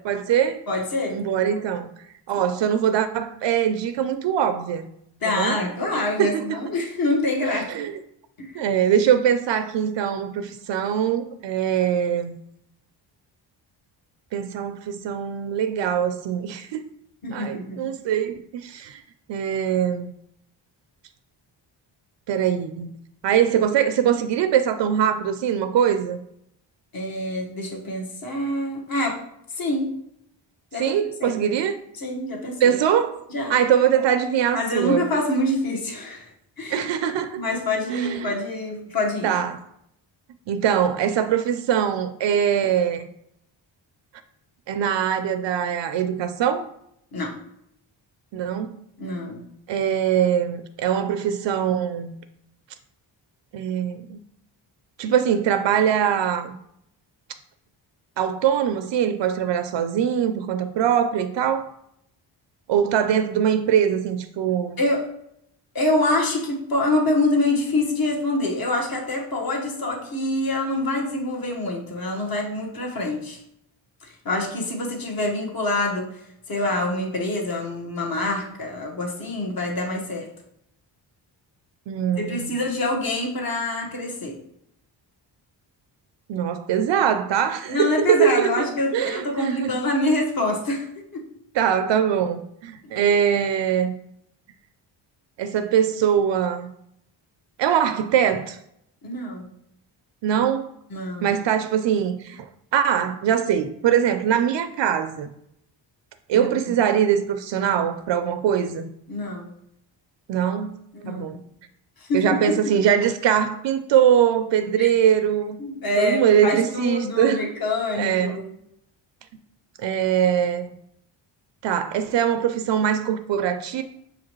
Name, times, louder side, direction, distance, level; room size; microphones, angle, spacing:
voice 1, 0.1-0.6 1.1-1.9 2.3-4.9 5.3-5.6 6.2-6.6 7.4-7.9 8.6-12.4 14.3-16.8 17.3-19.0 19.3-20.1 22.3-22.9 23.2-26.2 30.8-31.8 32.6-33.2 33.5-35.0 36.7-37.4 37.9-38.3 39.2-39.6 40.5-43.1 44.7-46.7 48.3-48.7 49.7-52.1 53.5-54.2 55.0-56.6 58.2-61.7 62.7-64.8 81.9-82.5 86.3-88.7 88.9-89.7 91.5-93.9 95.4-96.7 97.6-98.6 100.2-100.7 101.2-105.3 106.3-108.9 110.3-110.8 111.0-111.4 112.1-115.6 116.0-117.5 118.0-118.4 119.8-120.7 121.6-123.8, right 9 dB, 70° right, 0.5 m, -22 dB
voice 2, 0.7-1.2 5.2-7.7 8.4-8.5 17.2-17.8 26.9-29.2 29.5-29.9 30.7-31.4 31.9-32.7 33.3-33.6 34.5-36.3 36.6-36.9 37.3-39.3 47.1-47.3 49.0-49.4 64.8-65.0 65.7-73.4 74.0-76.1 76.5-80.3 82.3-84.4 87.7-90.9 91.1-91.2 99.0-99.5 100.9-101.4 106.3-106.8 109.1-109.5 110.9-111.4 112.0-112.6 114.8-114.9 115.6-118.5, left 2 dB, 50° left, 1.4 m, -26 dB
6.5 x 4.9 x 3.1 m
wide cardioid pair, 135°, 46 cm